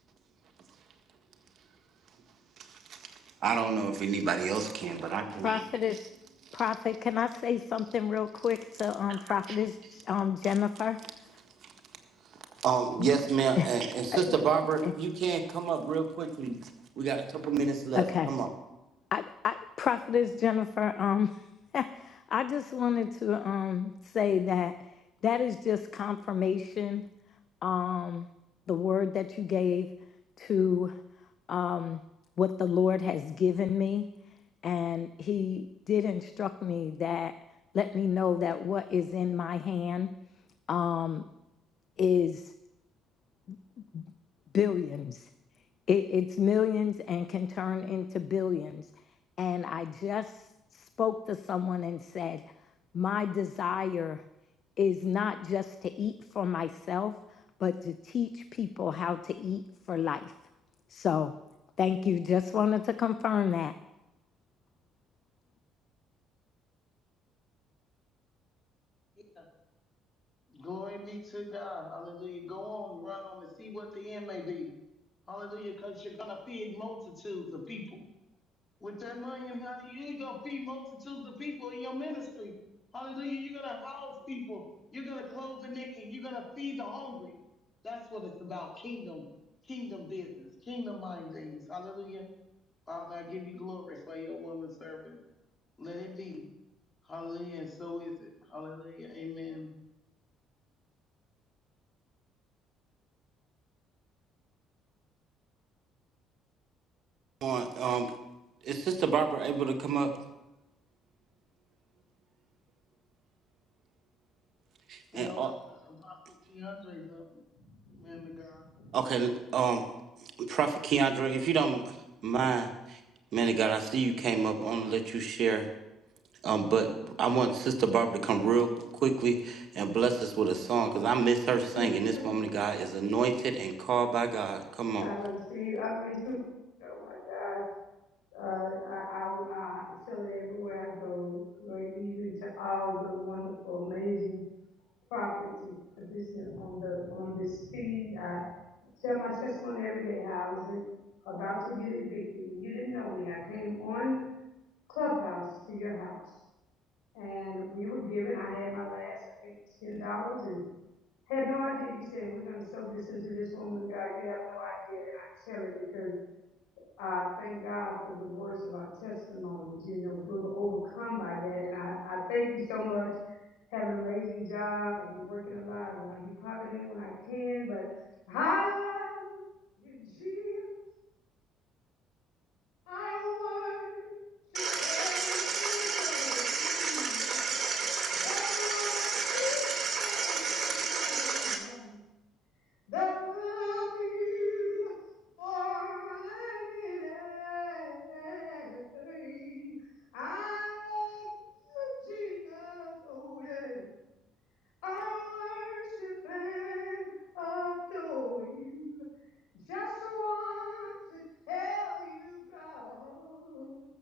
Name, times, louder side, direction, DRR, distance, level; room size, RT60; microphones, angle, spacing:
voice 1, 2.7-3.0 3.4-5.6 6.5-6.6 10.4-10.5 12.6-16.7 17.0-18.5 107.4-108.1 108.6-110.2 114.9-115.5 118.9-119.8 120.4-122.0 122.2-123.0 123.3-125.7 126.4-135.1, right 6 dB, 60° right, 5 dB, 1.6 m, -29 dB
voice 2, 5.4-6.1 6.5-11.0 13.6-13.7 14.1-14.4 14.8-14.9 18.0-18.3 19.1-21.4 21.7-24.9 25.2-27.1 27.6-28.3 28.7-29.9 30.4-31.0 31.5-32.0 32.4-34.1 34.6-37.3 37.7-40.1 40.7-41.2 42.0-42.5 43.9-44.0 44.5-45.3 45.9-48.9 49.4-50.5 50.7-52.4 52.9-54.2 54.8-57.1 57.6-60.3 60.9-61.3 61.8-63.7, left 8 dB, 55° left, 12 dB, 0.5 m, -30 dB
voice 3, 70.5-74.7 75.3-78.0 78.8-82.5 82.9-84.6 84.9-87.4 87.8-89.2 89.6-92.2 92.9-95.2 95.8-96.5 97.0-99.7 115.1-115.4 115.7-116.2 116.5-117.4 118.0-118.6, left 3 dB, 30° left, 0 dB, 3.7 m, -41 dB
voice 4, 117.9-118.2 118.8-118.9 131.7-131.9 132.1-132.2 135.0-136.5 136.8-137.6 138.3-144.4 145.1-148.5 149.0-150.8 151.2-154.2 154.9-156.2 157.1-159.5 159.8-160.6 161.3-166.1 166.8-173.1 173.7-177.9 178.3-179.5 179.8-180.7 182.9-184.2 184.5-187.5 188.1-189.7 190.0-192.0 192.9-195.0 195.4-199.7 200.1-201.4 201.7-203.9 204.8-209.1 209.7-211.2 211.5-213.8, left 2 dB, 90° left, -2 dB, 6.2 m, -36 dB
sound 1, 184.5-191.5, right 5 dB, 45° right, 3.0 m, -31 dB
13.0 x 7.5 x 7.3 m, 0.96 s
supercardioid pair, 70°, 0 cm